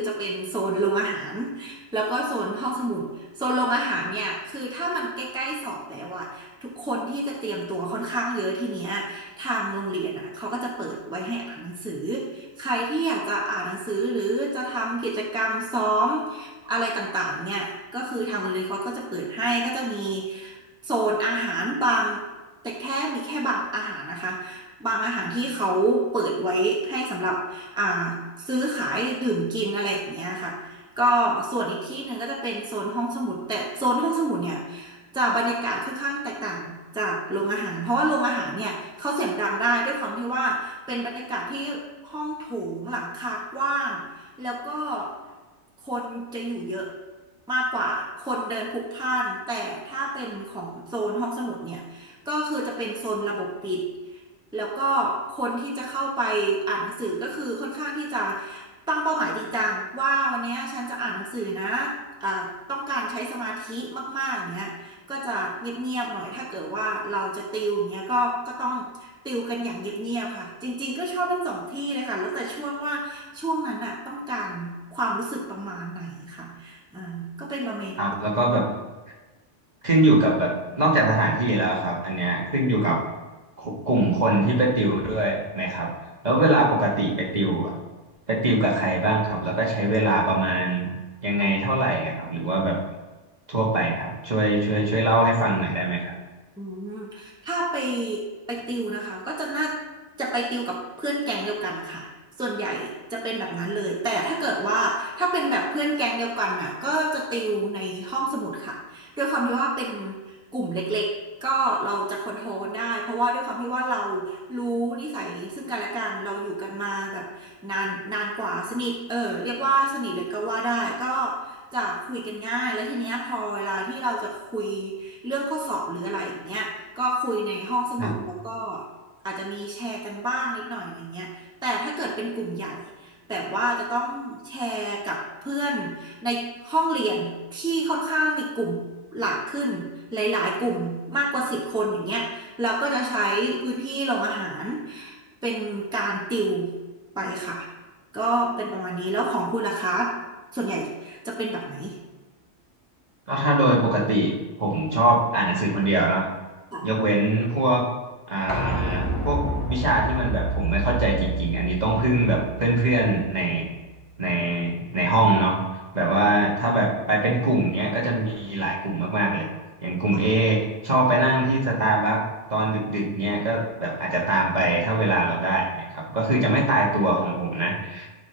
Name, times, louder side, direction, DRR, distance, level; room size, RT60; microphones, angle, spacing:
voice 1, 0.0-20.6 20.8-22.2 22.6-45.1 45.8-46.9 47.5-54.2 54.5-61.9 62.2-78.0 96.6-99.7 100.2-102.1 102.4-111.1 111.4-128.8 129.2-146.7 147.1-147.7 148.1-150.2 150.5-152.0 156.7-156.8, right 1 dB, 5° right, -3 dB, 1.2 m, -28 dB
voice 2, 78.0-78.6 79.8-83.0 83.6-85.9 86.2-87.7 88.3-90.9 91.2-92.8 93.5-96.1 128.0-128.1 153.3-156.3 156.8-157.8 158.3-159.4 159.7-163.7 164.2-165.6 165.9-169.5 169.8-170.6 170.8-172.2 172.5-178.1, right 2 dB, 35° right, -3 dB, 1.7 m, -22 dB
sound 1, 158.5-164.1 164.4-164.5, right 2 dB, 15° left, 2.3 m, -29 dB
13.0 x 6.0 x 3.4 m, 1.2 s
omnidirectional pair, 1.2 m